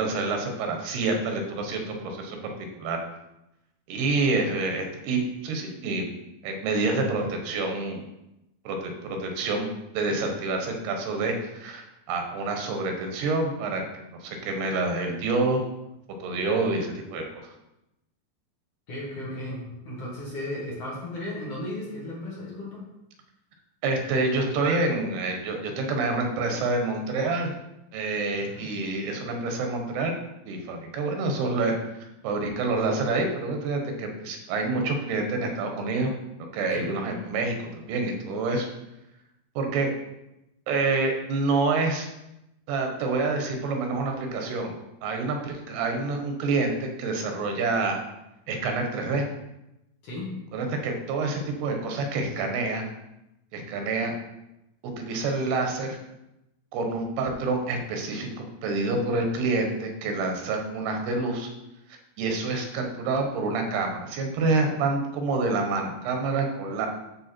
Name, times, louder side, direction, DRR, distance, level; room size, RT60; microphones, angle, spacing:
voice 1, 0.0-2.4 2.8-3.0 3.9-6.1 6.4-8.0 8.6-9.7 9.9-15.6 16.2-17.2 23.8-27.5 27.9-30.1 30.5-36.1 36.5-38.7 39.6-39.9 40.7-42.1 42.7-48.0 48.5-49.3 50.5-52.9 53.5-54.1 55.0-56.0 56.7-61.5 61.9-66.9, right 3 dB, 85° right, 4 dB, 3.2 m, -27 dB
voice 2, 18.9-22.8 28.4-28.7 36.7-36.9 50.0-50.4, left 1 dB, 45° left, -5 dB, 2.5 m, -35 dB
11.0 x 4.6 x 4.5 m, 0.89 s
omnidirectional pair, 4.5 m